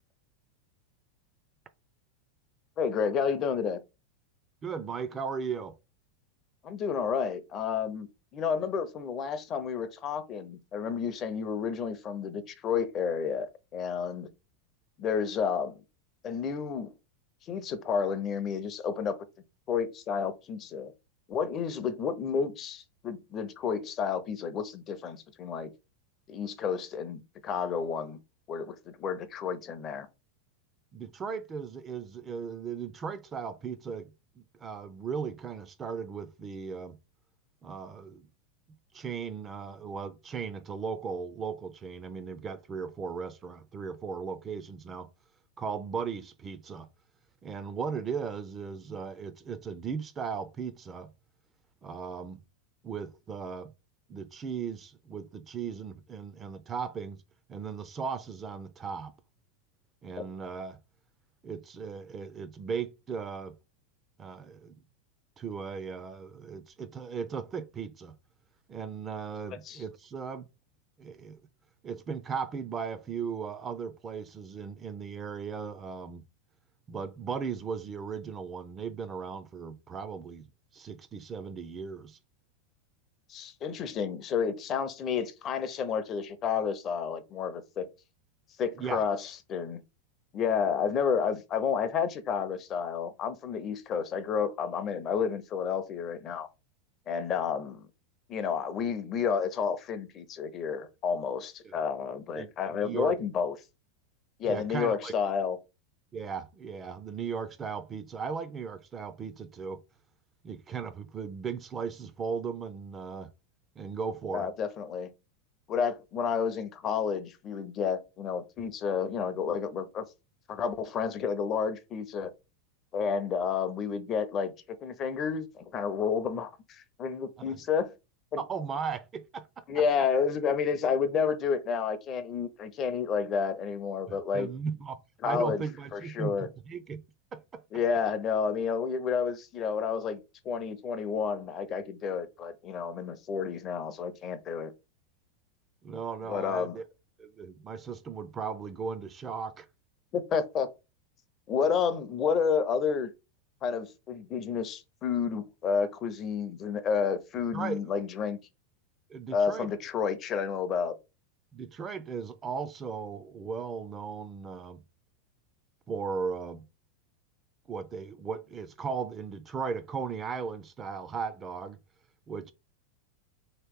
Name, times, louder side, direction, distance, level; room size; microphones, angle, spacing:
voice 1, 2.8-3.8 6.6-14.3 15.0-15.8 16.2-16.9 17.4-19.2 19.7-20.9 21.3-25.7 26.3-28.2 28.5-30.1 69.7-69.8 83.3-87.9 88.6-89.8 90.3-96.5 97.1-97.9 98.3-103.6 104.4-105.6 114.3-115.1 115.7-120.0 120.5-122.3 122.9-127.9 128.3-128.4 129.7-134.5 135.2-135.6 135.9-136.5 137.7-144.7 146.3-146.8 150.1-150.7 151.5-153.1 153.6-158.4 159.3-161.0, left 6 dB, 35° left, 0.6 m, -30 dB
voice 2, 4.6-5.8 30.9-37.0 37.6-38.3 38.9-45.1 45.6-46.9 47.4-51.1 51.8-52.4 52.8-53.7 54.1-57.2 57.5-59.1 60.0-60.8 61.4-63.6 64.2-64.8 65.4-68.2 68.7-70.5 71.0-71.4 71.8-76.3 76.9-80.5 80.7-82.2 88.8-89.0 101.6-101.8 102.4-102.5 102.8-103.1 104.4-105.1 106.1-109.8 110.4-113.3 113.8-114.5 127.5-127.6 128.4-129.8 134.1-135.0 135.2-137.0 137.3-137.6 145.8-146.8 147.2-149.7 157.5-157.8 159.1-159.7 161.5-164.8 165.9-166.7 167.7-171.8 172.3-172.5, right 6 dB, 25° right, 0.5 m, -37 dB
3.0 x 2.9 x 3.5 m
hypercardioid pair, 115°, 0 cm